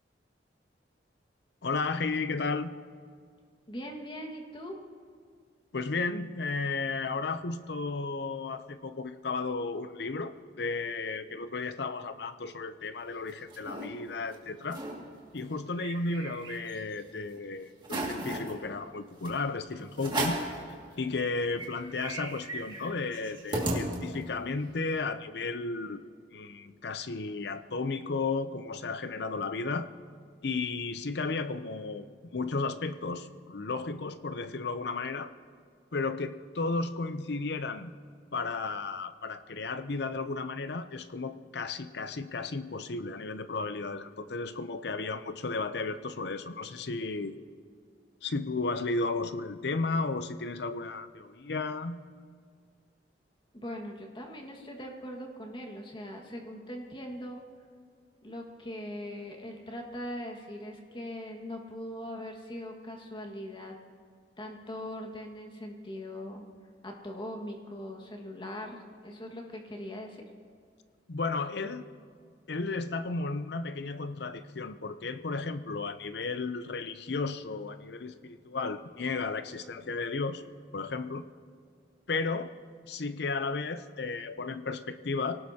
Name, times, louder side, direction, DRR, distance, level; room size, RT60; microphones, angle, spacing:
voice 1, 1.6-2.7 5.7-14.8 15.3-20.4 21.0-26.0 26.3-29.9 30.4-35.3 35.9-37.9 38.3-47.4 48.2-52.0 71.1-71.8 72.5-80.4 80.7-81.2 82.1-82.5 82.9-85.4, left 3 dB, 65° left, 11 dB, 0.7 m, -34 dB
voice 2, 3.7-4.8 53.5-57.4 58.2-63.8 64.4-66.4 66.8-70.2, left 1 dB, 25° left, 1 dB, 1.8 m, -41 dB
sound 1, 13.0-13.9 14.3-14.4 14.6-15.0 15.4-17.0 17.4-17.5 17.8-18.5 19.2-19.4 20.0-20.6 21.0-21.1 21.3-24.4, right 1 dB, 25° right, 2.2 m, -35 dB
24.5 x 18.0 x 2.9 m, 2.1 s
head